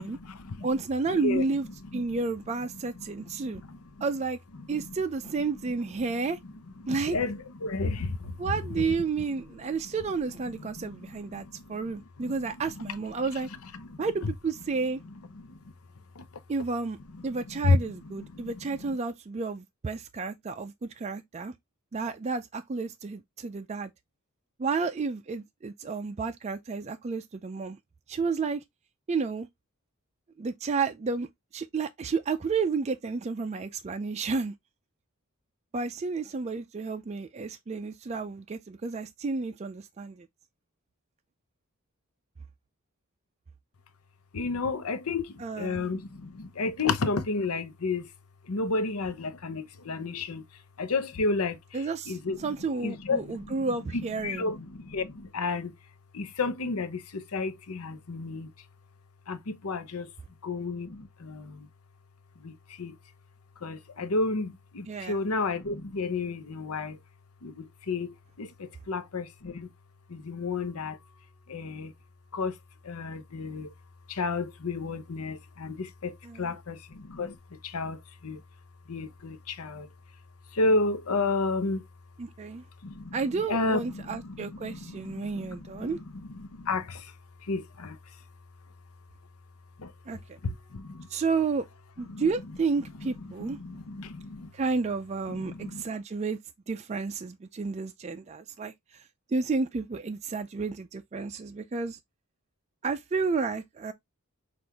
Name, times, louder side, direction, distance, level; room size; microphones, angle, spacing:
voice 1, 0.0-0.7 1.2-1.4 1.9-2.2 3.4-3.8 4.7-4.8 6.8-8.8 10.6-10.9 11.3-11.7 12.3-12.4 13.7-14.3 15.3-15.6 16.2-16.3 17.5-17.8 18.2-18.8 44.3-48.1 48.5-50.5 50.8-53.6 54.2-55.7 56.1-58.5 59.3-60.1 60.4-61.7 62.4-63.0 63.6-67.0 67.4-69.7 70.1-71.0 71.5-71.9 72.3-72.6 72.8-73.7 74.1-78.4 78.9-79.9 80.5-81.8 82.8-83.2 83.5-87.1 87.4-88.0 89.8-89.9 90.4-91.1 92.1-92.3 93.4-94.5 95.4-95.8, left 3 dB, 75° left, 0.8 m, -32 dB
voice 2, 0.6-1.7 1.9-3.6 4.0-4.4 4.7-6.4 6.9-7.2 8.4-13.5 14.0-15.0 16.5-17.0 17.2-21.5 21.9-23.9 24.6-27.8 28.1-28.6 29.1-29.5 30.4-34.5 35.7-40.3 45.4-45.9 51.7-54.4 64.9-65.2 76.2-76.5 82.2-82.7 83.1-86.0 90.1-90.4 91.1-91.7 92.0-93.6 94.5-96.4 96.7-102.0 102.8-103.9, right 4 dB, 30° right, 0.3 m, -31 dB
6.0 x 2.5 x 3.4 m
head